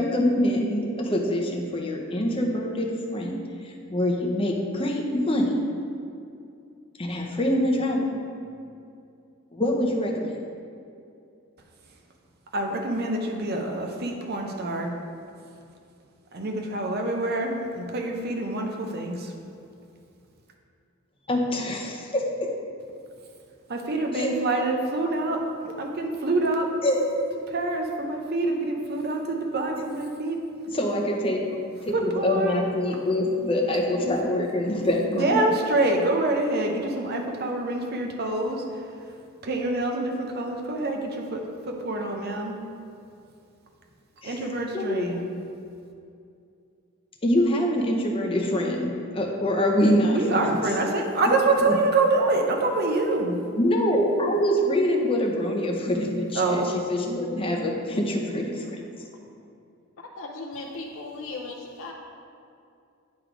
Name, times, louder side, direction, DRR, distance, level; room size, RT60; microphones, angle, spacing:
voice 1, 0.0-5.5 7.0-8.2 9.5-10.3 21.3-22.5 24.1-24.3 26.8-27.0 30.7-35.4 44.2-44.5 44.7-45.1 47.2-50.6 51.6-51.8 53.6-58.8, left 1 dB, 25° left, 1 dB, 0.7 m, -25 dB
voice 2, 12.5-14.9 16.3-19.3 23.7-26.9 27.5-30.4 31.9-32.6 35.1-38.9 39.4-42.6 44.2-45.3 50.1-53.4 56.3-56.7, right 2 dB, 45° right, 2 dB, 0.7 m, -26 dB
voice 3, 60.0-61.9, left 3 dB, 65° left, 0 dB, 0.5 m, -37 dB
9.1 x 3.3 x 5.0 m, 2.5 s
head